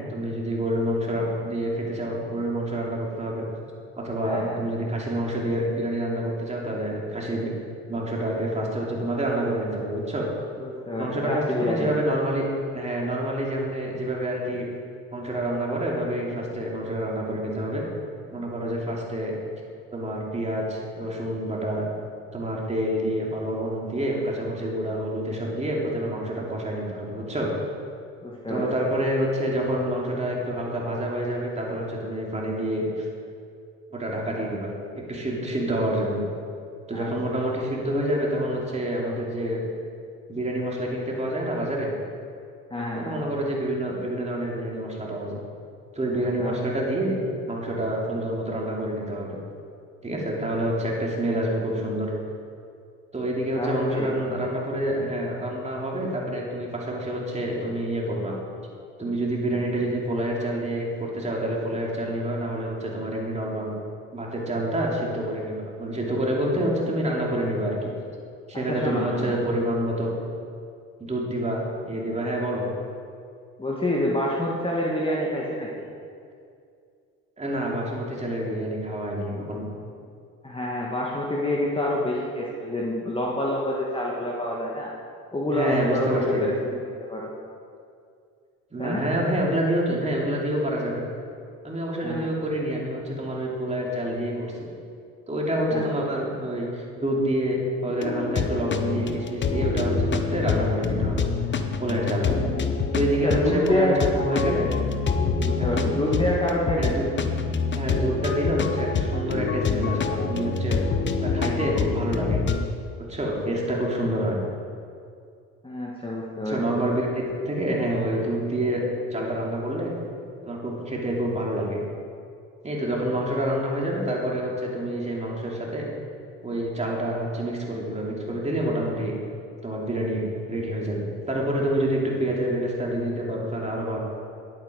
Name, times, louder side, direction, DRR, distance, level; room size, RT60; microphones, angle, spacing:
voice 1, 0.0-3.4 4.0-7.5 7.9-10.3 11.0-12.4 12.7-14.7 15.1-17.8 18.3-19.3 19.9-21.8 22.3-27.5 28.5-33.1 33.9-36.2 36.9-39.6 40.3-41.9 42.9-45.4 45.9-47.2 47.5-49.4 50.0-52.1 53.1-58.4 59.0-63.7 64.1-67.9 68.5-70.1 71.0-72.7 77.4-79.7 85.5-86.4 88.7-91.0 91.6-94.7 95.3-101.3 101.8-102.4 102.9-104.7 105.5-105.9 106.8-107.0 107.7-110.8 111.2-112.4 113.1-114.4 116.5-118.8 119.1-119.9 120.4-121.8 122.6-125.9 126.4-129.1 129.6-130.2 130.5-134.0, right 1 dB, 20° right, -3 dB, 2.8 m, -27 dB
voice 2, 4.2-4.6 10.6-11.9 28.2-28.7 36.9-37.4 42.7-43.2 46.1-46.6 53.6-54.1 68.5-69.3 73.6-75.7 80.4-84.9 85.3-87.3 88.8-89.1 92.0-92.3 95.7-96.1 103.2-104.0 105.4-107.0 115.6-116.8, left 1 dB, 15° left, -3 dB, 1.6 m, -27 dB
sound 1, 97.9-112.7, left 5 dB, 35° left, 0.8 m, -26 dB
10.5 x 8.7 x 5.0 m, 2.3 s
supercardioid pair, 80°, 33 cm